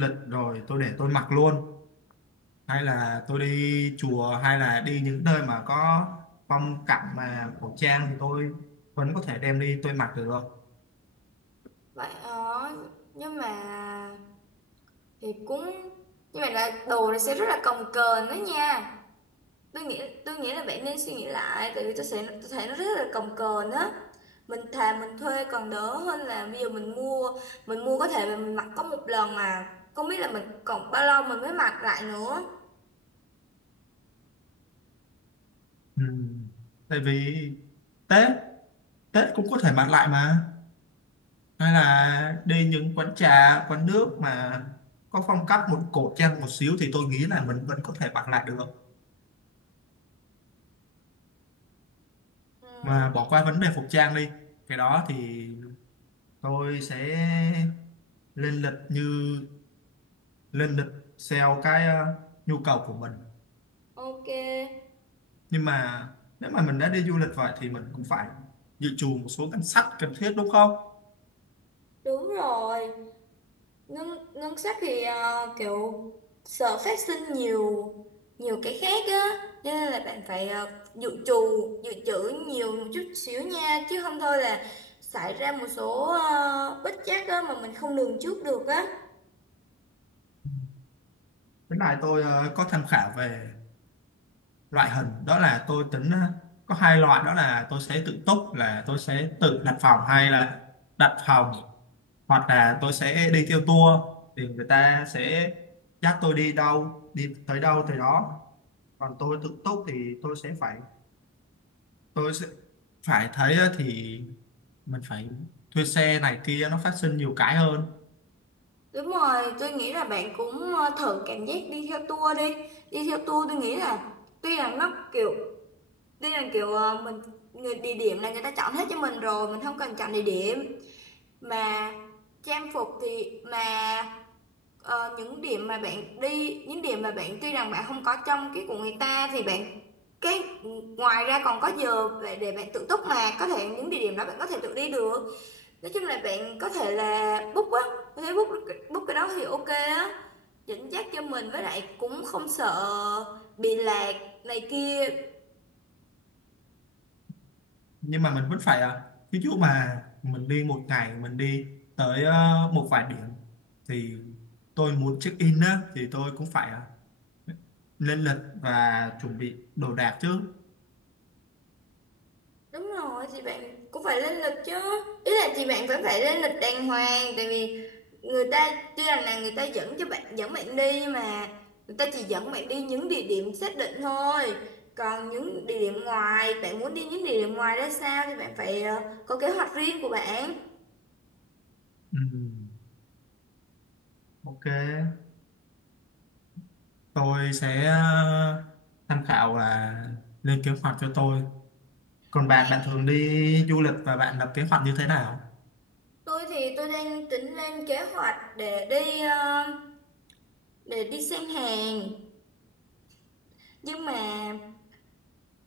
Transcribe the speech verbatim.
lịch rồi tôi để tôi mặc luôn, hay là tôi đi chùa hay là đi những nơi mà có phong cảnh mà cổ trang thì tôi vẫn có thể đem đi tôi mặc được. Vậy hả? Nhưng mà thì cũng nhưng mà là đồ này sẽ rất là cồng kềnh đó nha. Tôi nghĩ tôi nghĩ là bạn nên suy nghĩ lại, tại vì tôi sẽ tôi thấy nó rất là cồng kềnh á. Mình thà mình thuê còn đỡ hơn là bây giờ mình mua, mình mua có thể là mình mặc có một lần mà không biết là mình còn bao lâu mình mới mặc lại nữa. Ừ. Tại vì Tết Tết cũng có thể mặc lại mà, hay là đi những quán trà quán nước mà có phong cách một cổ trang một xíu thì tôi nghĩ là mình vẫn có thể mặc lại được, mà bỏ qua vấn đề phục trang đi, cái đó thì tôi sẽ lên lịch như lên lịch theo cái ờ, nhu cầu của mình. Ok. Nhưng mà nếu mà mình đã đi du lịch vậy thì mình cũng phải dự trù một số ngân sách cần thiết đúng không? Đúng rồi. Ngân ngân sách thì ờ, kiểu sợ phát sinh nhiều nhiều cái khác á, cho nên là bạn phải ờ, dự trù dự trữ nhiều một chút xíu nha, chứ không thôi là xảy ra một số ờ, bất trắc á mà mình không lường trước được á. Cái này tôi ờ, có tham khảo về loại hình, đó là tôi tính ờ, có hai loại, đó là tôi sẽ tự túc là tôi sẽ tự đặt phòng, hay là đặt phòng hoặc là tôi sẽ đi theo tour, thì người ta sẽ dắt tôi đi đâu đi tới đâu tới đó. Còn tôi tự túc thì tôi sẽ phải tôi sẽ phải thấy ờ, thì mình phải thuê xe này kia, nó phát sinh nhiều cái hơn. Đúng rồi, tôi nghĩ là bạn cũng ờ, thử cảm giác đi theo tour đi. Đi theo tour tôi nghĩ là tuy là nó kiểu tuy là kiểu ờ, mình người địa điểm là người ta chọn hết cho mình rồi, mình không cần chọn địa điểm, mà trang phục thì mà ờ, những điểm mà bạn đi, những điểm mà bạn tuy rằng bạn không có trong cái của người ta thì bạn cái ngoài ra còn có giờ để, để bạn tự túc, mà có thể những địa điểm đó bạn có thể tự đi được. Nói chung là bạn có thể là book á, có thể book book cái đó thì ok á, dẫn dắt cho mình, với lại cũng không sợ bị lạc này kia. Nhưng mà mình vẫn phải à, ví dụ mà mình đi một ngày mình đi tới ờ, một vài điểm thì tôi muốn check in á thì tôi cũng phải à, lên lịch và chuẩn bị đồ đạc chứ. Đúng rồi, thì bạn cũng phải lên lịch chứ. Ý là thì bạn phải phải lên lịch đàng hoàng, tại vì người ta tuy rằng là người ta dẫn cho bạn dẫn bạn đi, nhưng mà người ta chỉ dẫn bạn đi những địa điểm xác định thôi. Còn những địa điểm ngoài, bạn muốn đi những địa điểm ngoài ra sao thì bạn phải ờ, có kế hoạch riêng của bạn. Ừ, ok, tôi sẽ ờ, tham khảo và lên kế hoạch cho tôi. Còn bạn bạn thường đi du lịch và bạn lập kế hoạch như thế nào? Tôi thì tôi đang tính lên kế hoạch để đi ờ, để đi sang Hàn, nhưng mà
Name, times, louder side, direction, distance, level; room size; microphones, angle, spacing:
voice 1, 0.0-1.7 2.7-6.2 6.5-8.6 9.0-10.5 36.0-36.5 36.9-37.6 38.1-38.5 39.1-40.5 41.6-44.7 45.1-48.7 52.8-54.3 54.7-55.8 56.4-57.8 58.4-59.5 60.5-60.9 61.2-62.2 62.5-63.2 65.5-66.1 66.4-68.5 68.8-70.8 90.4-90.7 91.7-93.6 94.7-96.4 96.7-100.6 101.0-101.6 102.3-104.1 104.4-105.5 106.0-108.4 109.0-110.9 112.2-112.5 113.0-114.3 114.9-115.5 115.7-117.9 158.0-159.1 159.3-161.7 162.0-163.4 163.9-164.3 164.8-166.9 167.5-167.6 168.0-170.5 192.1-192.7 194.4-195.2 197.1-198.7 199.1-201.5 202.3-205.4, left 4 dB, 65° left, 0.9 m, -24 dB
voice 2, 12.0-12.9 13.1-14.2 15.2-15.9 16.3-18.9 19.7-23.9 24.5-32.5 52.6-53.2 64.0-64.8 72.0-73.0 73.9-76.0 76.5-78.0 78.4-88.9 118.9-124.1 124.4-125.4 126.2-131.1 131.4-132.0 132.4-134.1 134.8-139.8 140.2-150.1 150.7-154.2 154.4-155.2 172.7-178.0 178.2-181.5 181.9-190.6 202.6-202.7 206.3-209.8 210.9-212.2 213.6-214.7, right 1 dB, 15° right, 2.8 m, -29 dB
27.0 x 12.0 x 8.5 m
head